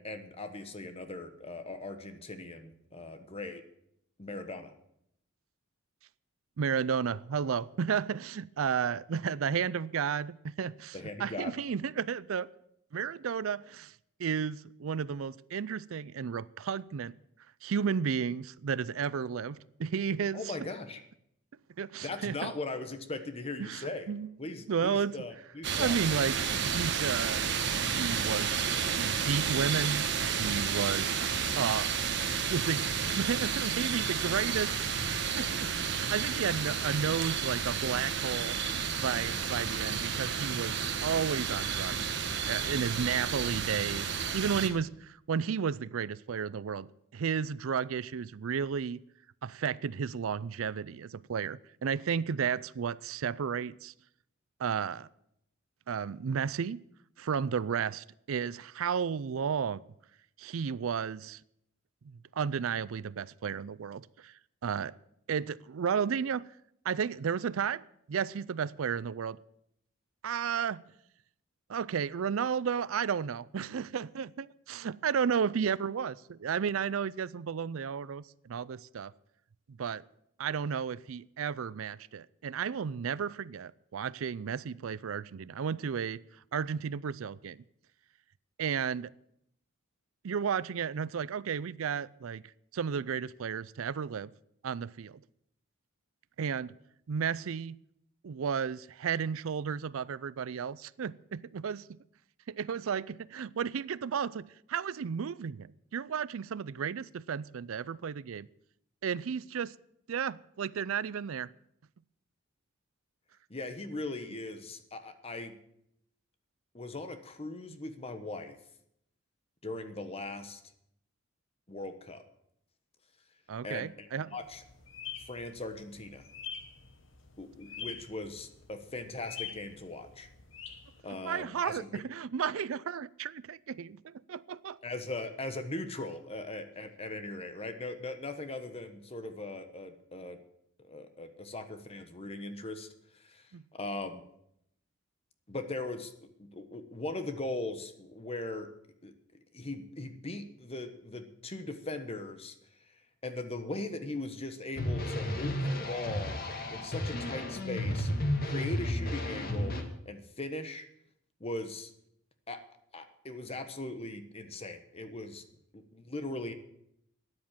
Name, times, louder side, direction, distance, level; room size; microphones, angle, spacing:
voice 1, 0.0-3.6 4.2-4.7 10.9-11.5 20.3-21.0 22.0-24.1 24.4-26.0 113.5-115.5 116.7-118.6 119.6-120.6 121.7-122.2 123.6-124.6 125.3-126.3 127.4-130.3 131.0-132.0 134.8-140.4 140.8-142.9 143.1-144.2 145.5-148.7 149.0-149.1 149.5-152.5 153.2-156.4 156.7-158.1 158.4-159.8 160.0-160.9 161.4-161.9 162.5-162.6 162.9-165.4 165.7-166.5, left 2 dB, 30° left, 1.2 m, -39 dB
voice 2, 6.6-12.5 12.9-13.9 14.2-17.1 17.6-20.5 21.8-22.5 23.6-24.3 24.7-25.2 25.7-27.4 27.7-31.2 31.6-31.9 32.5-35.0 35.3-38.6 38.9-42.1 42.5-49.0 49.4-53.9 54.6-55.1 55.9-56.8 57.2-59.8 60.4-61.4 62.0-64.3 64.6-64.9 65.3-66.5 66.8-69.4 70.2-70.8 71.7-79.1 79.8-80.0 80.4-86.2 86.5-87.6 88.6-89.1 90.2-92.4 92.7-94.3 94.6-95.2 96.4-96.7 97.1-97.8 98.2-101.9 102.5-108.5 109.0-109.7 110.1-111.5 123.5-124.4 131.2-134.8 143.5-143.6, right 7 dB, 80° right, 0.4 m, -33 dB
sound 1, 25.6-44.7, right 7 dB, 55° right, 1.4 m, -31 dB
sound 2, 124.4-131.0, left 7 dB, 65° left, 1.5 m, -46 dB
sound 3, 154.8-159.8, left 1 dB, 45° left, 1.8 m, -33 dB
13.5 x 9.6 x 7.5 m
head